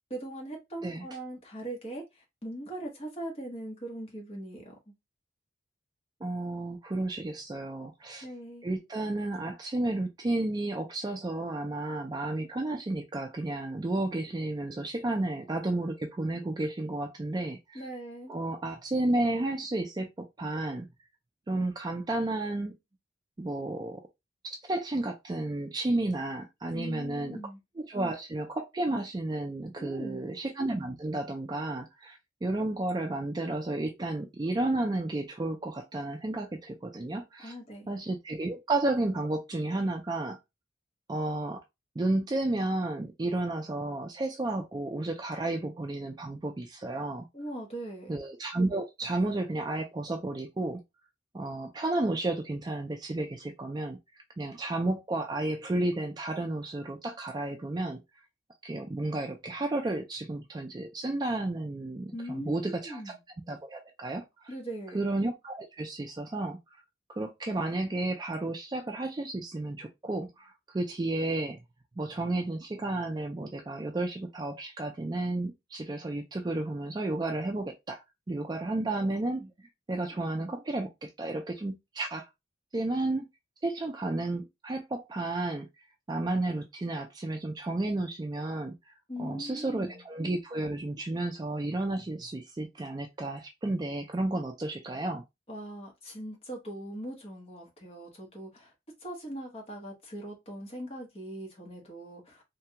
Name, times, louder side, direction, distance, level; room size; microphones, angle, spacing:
voice 1, 0.1-4.9 8.2-8.7 17.7-18.3 26.7-27.6 29.8-30.3 37.4-37.9 47.3-48.2 62.1-63.2 64.5-65.0 89.1-90.0 95.5-98.7 99.0-102.4, right 1 dB, 30° left, 1.0 m, -40 dB
voice 2, 6.2-8.3 8.6-17.8 18.3-20.9 21.5-22.8 23.4-24.1 24.4-27.4 27.8-37.5 37.9-40.4 41.1-41.6 42.0-47.3 48.1-50.8 51.3-58.0 58.6-63.2 63.5-64.5 64.9-66.6 67.1-71.6 72.0-79.5 79.9-82.3 82.7-83.3 83.6-85.7 86.1-88.8 89.2-95.2, right 2 dB, 20° right, 0.3 m, -32 dB
3.2 x 2.3 x 2.8 m
head